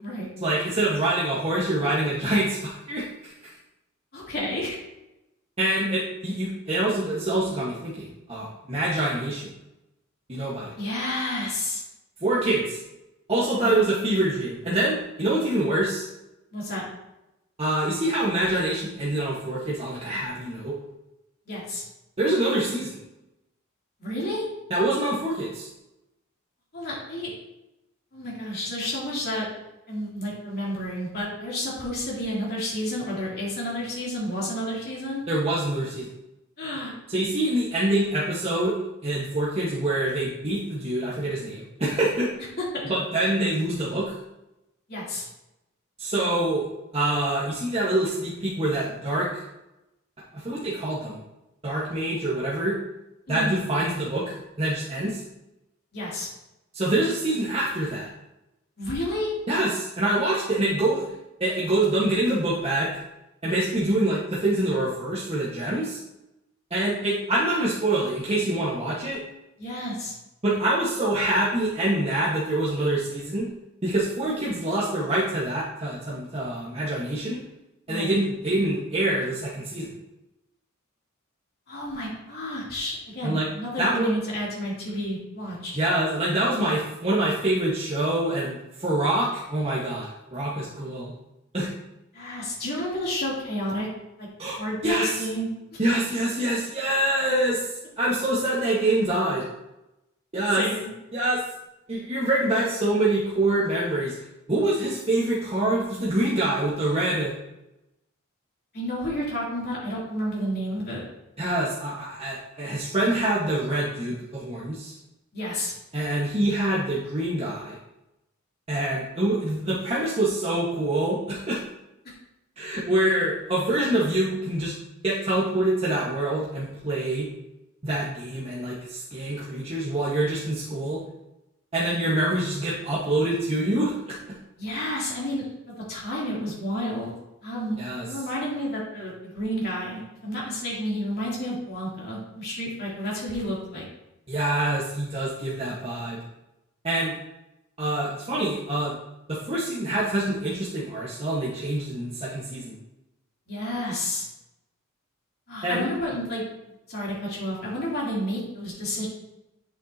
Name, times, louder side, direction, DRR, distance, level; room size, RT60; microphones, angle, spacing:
voice 1, 0.4-3.5 5.6-9.5 10.3-10.7 12.2-12.8 13.3-16.1 17.6-20.8 22.2-23.0 24.7-25.7 35.3-36.1 37.1-38.8 39.0-42.3 42.9-44.1 46.0-46.7 46.9-49.4 50.3-51.2 51.6-52.8 53.3-55.2 56.7-58.1 59.5-61.1 61.4-62.9 63.4-66.0 66.7-69.2 70.4-73.5 73.8-77.4 77.9-80.0 83.2-83.5 83.8-84.1 85.7-91.1 91.5-91.7 94.4-95.2 95.8-97.7 98.0-99.5 100.3-100.6 101.1-101.4 101.9-107.3 111.4-114.9 115.9-117.8 118.7-121.6 122.6-124.7 125.0-127.3 127.8-131.0 131.7-134.4 137.8-138.0 144.3-146.2 146.8-147.2 147.8-148.9 149.3-152.8 155.6-155.9, right 1 dB, 30° right, -6 dB, 1.4 m, -25 dB
voice 2, 4.1-4.8 10.8-11.8 13.6-13.8 16.5-16.8 21.5-21.8 24.0-24.5 26.7-27.3 28.1-29.5 29.9-35.2 36.6-36.9 42.6-42.7 44.9-45.2 53.3-53.6 55.9-56.3 58.8-59.3 69.6-70.1 77.9-78.1 81.7-85.8 92.1-93.9 94.2-94.3 94.6-95.8 100.5-100.9 108.7-111.0 115.3-115.7 122.0-122.1 134.6-135.5 135.9-137.1 137.4-143.8 153.5-154.3 155.5-156.4 156.9-159.1, equal, 50° left, -5 dB, 3.0 m, -30 dB
8.4 x 7.2 x 2.9 m, 0.90 s
head